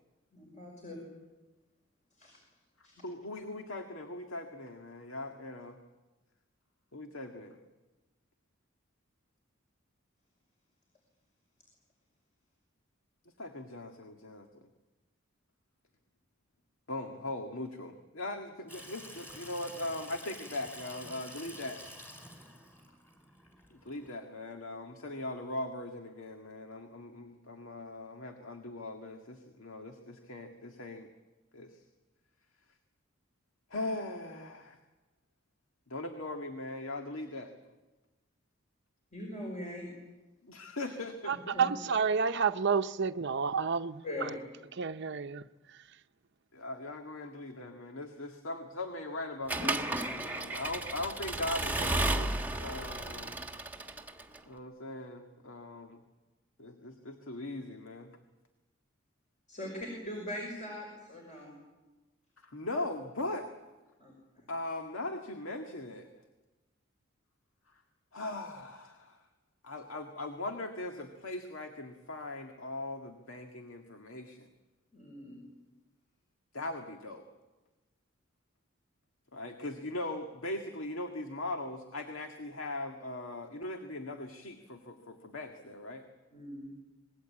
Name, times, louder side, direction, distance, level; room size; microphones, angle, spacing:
voice 1, 0.3-1.0 2.2-2.4 2.8-3.1 39.1-39.9 41.5-41.7 44.0-44.4 59.5-61.5 64.0-64.5 74.9-75.4 86.3-86.7, left 1 dB, 35° left, 5.7 m, -41 dB
voice 2, 3.0-5.8 6.9-7.6 13.4-14.6 16.9-21.8 23.7-31.1 31.5-31.8 33.7-34.8 35.9-37.5 40.4-41.6 46.5-53.5 54.5-56.0 56.6-58.1 62.4-63.5 64.5-66.1 67.7-67.8 68.1-69.2 69.6-74.5 76.5-77.3 79.3-86.1, left 2 dB, 75° left, 1.9 m, -40 dB
Water tap faucet / Sink (filling or washing), 18.7-24.1, equal, 10° left, 4.3 m, -49 dB
voice 3, 41.3-44.4 44.7-46.0, right 6 dB, 60° right, 0.7 m, -31 dB
Accelerating revving vroom / Mechanisms, 49.5-54.4, right 2 dB, 10° right, 1.3 m, -33 dB
26.0 x 20.5 x 8.5 m
head